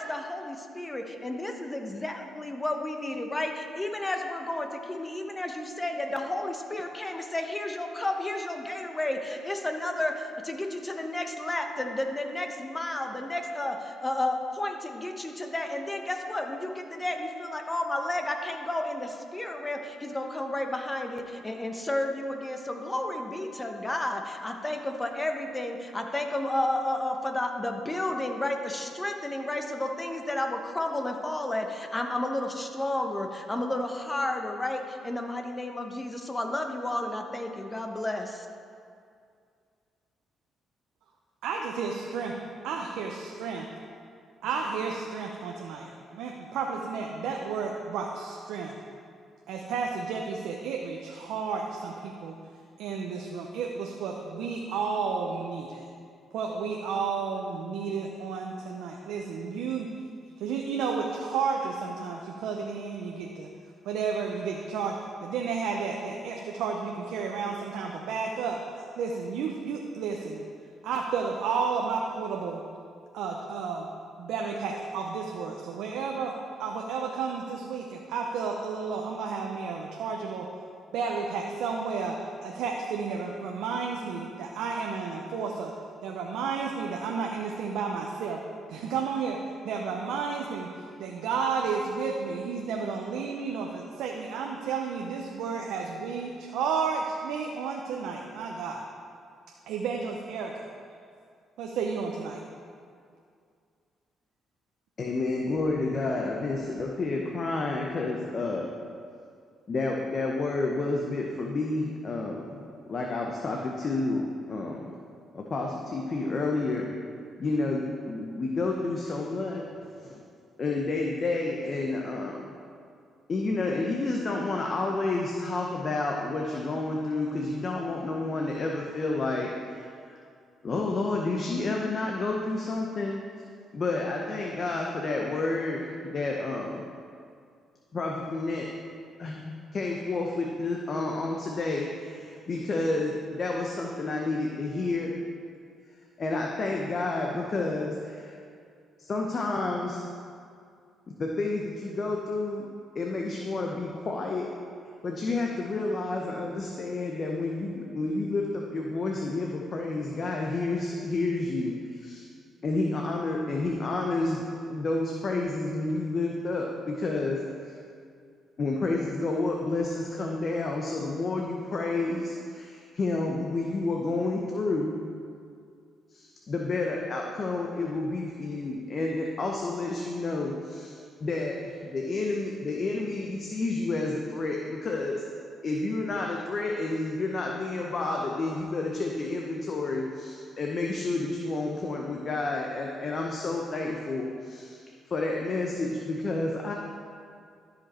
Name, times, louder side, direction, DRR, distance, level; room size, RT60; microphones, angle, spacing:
voice 1, 0.0-38.5, left 1 dB, 20° left, 4 dB, 1.0 m, -32 dB
voice 2, 41.4-42.3 42.6-43.6 44.4-48.8 49.5-52.4 52.8-55.9 56.3-59.9 60.4-63.5 63.8-70.4 70.8-72.6 73.1-73.9 74.2-80.5 80.9-85.7 86.0-88.4 88.7-89.4 89.6-98.8 99.7-100.7 101.6-102.4, right 5 dB, 85° right, 1 dB, 0.7 m, -32 dB
voice 3, 105.0-108.7 109.7-112.5 112.9-114.9 115.3-116.9 117.4-119.6 120.0-120.2 120.6-122.5 123.3-130.2 130.6-133.2 133.7-136.8 137.9-138.7 139.2-139.4 139.7-145.2 146.2-148.4 149.0-150.0 151.2-152.7 152.9-154.5 155.0-162.2 162.6-164.4 164.7-167.4 167.6-167.8 168.6-174.9 176.1-185.2 185.6-194.8 195.1-196.7, left 2 dB, 45° left, 0 dB, 0.8 m, -30 dB
13.0 x 5.2 x 4.3 m, 2.3 s
cardioid pair, 75°, 0 cm